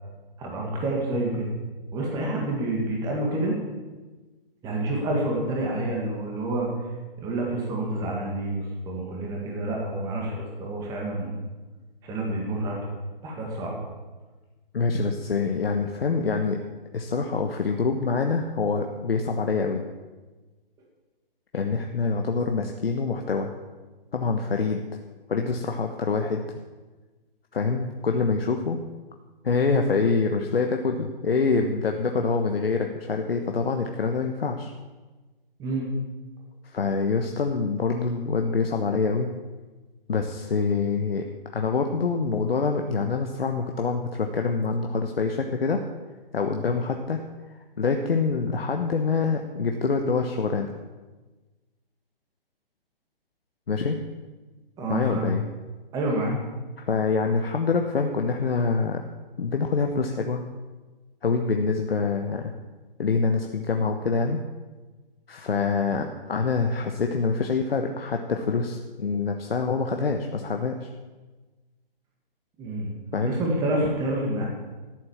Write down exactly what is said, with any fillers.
هبقى مكتئب زيه كده. وسط اي حد بي... بيتقال له كده، يعني يشوف الفا ويتريق عليها، اللي هو اللي هو يقول لك يا اسطى هو انت زعلان ليه يا اسطى، ما كلنا كده. لا هو ما يعرفش يا اسطى، هو فعلا فعلا بيمر بحاجات صعبه. ماشي، بس يعني فاهم يعني. الصراحة أو في الجروب معانا هو بيصعب عليا أوي، يعني إحنا يعتبر ماسكينه محتوى. طبعا فريد فريد الصراحة أكتر واحد فاهم. كل ما يشوفه، ايه يا فقير مش لاقي تاكل، ايه ده بناكل هو من غيرك مش عارف ايه، فطبعا الكلام ده ما ينفعش. فيسطا برضه الواد بيصعب عليا أوي. بس إيه، انا برضه الموضوع ده يعني انا الصراحه ممكن طبعا ما كنتش بتكلم عنه خالص باي شكل كده او قدامه حتى، لكن لحد ما جبت له اللي هو الشغلانه. ماشي اه معايا ولا فاهم. ايه؟ ايوه معاك. فيعني الحمد لله فاهم، كنا احنا بناخد يعني فلوس حلوه قوي بالنسبه لينا ناس في الجامعه وكده يعني. فانا حسيت ان مفيش اي فرق، حتى الفلوس نفسها هو ما خدهاش ما سحبهاش. امم. يا اسطى فاهم. انت تعرف تعرف ان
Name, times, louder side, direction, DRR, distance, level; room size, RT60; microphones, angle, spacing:
voice 1, 0.4-1.5 1.9-3.6 4.6-6.7 7.2-11.4 12.0-12.8 13.2-13.8 35.6-35.9 54.8-55.3 55.9-56.4 72.6-74.5, right 1 dB, 10° right, -1 dB, 2.0 m, -28 dB
voice 2, 14.7-16.6 16.9-19.8 21.5-23.5 24.1-24.8 25.3-26.4 27.5-28.8 29.4-34.7 36.7-39.3 40.1-41.3 41.5-45.8 46.3-47.2 47.8-50.7 53.7-54.0 54.9-55.4 56.8-59.0 59.4-60.4 61.2-62.5 63.0-64.4 65.3-70.9 73.1-73.4, left 4 dB, 85° left, 4 dB, 1.3 m, -25 dB
13.0 x 7.9 x 7.3 m, 1.3 s
hypercardioid pair, 160°, 29 cm